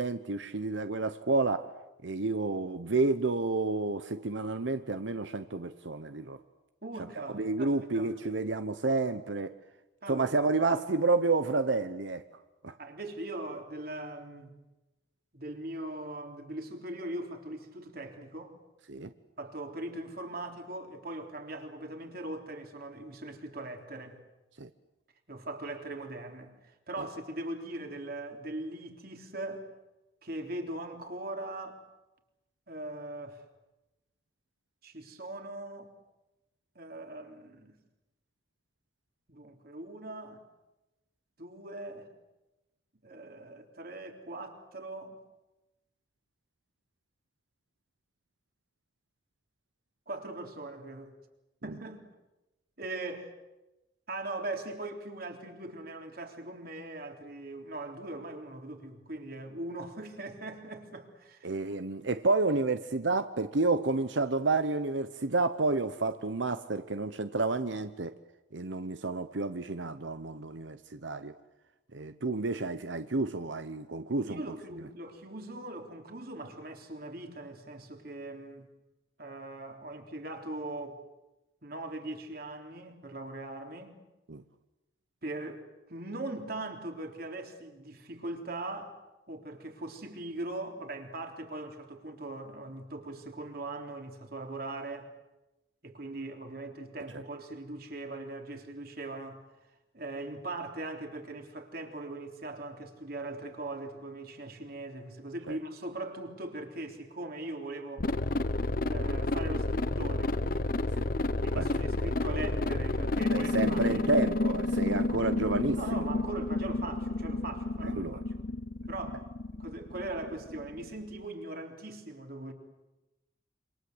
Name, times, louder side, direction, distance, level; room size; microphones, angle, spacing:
voice 1, 0.0-1.7 2.0-6.4 7.0-7.1 7.3-9.5 10.1-12.2 12.6-12.7 18.9-19.1 24.6-24.7 61.4-68.2 68.5-71.3 71.9-74.6 84.3-84.4 97.1-97.2 105.5-105.6 111.0-111.1 111.5-111.7 113.3-116.1 117.8-118.2, right 3 dB, 80° right, 1.0 m, -30 dB
voice 2, 6.8-8.1 10.0-10.4 12.8-14.5 15.3-18.5 19.4-24.2 25.3-29.6 30.2-31.8 32.7-33.4 34.8-35.9 36.8-37.8 39.3-40.4 41.4-42.1 43.0-45.2 50.1-51.1 51.6-52.0 52.8-53.3 54.1-61.5 74.3-78.7 79.2-81.0 81.6-84.0 85.2-89.0 89.3-95.1 95.8-99.4 99.9-108.1 108.9-110.4 111.4-114.0 115.7-118.3 118.9-119.2 119.6-122.5, right 2 dB, 55° right, 3.6 m, -40 dB
sound 1, 108.0-121.2, left 2 dB, 50° left, 0.9 m, -30 dB
27.5 x 26.0 x 8.0 m
head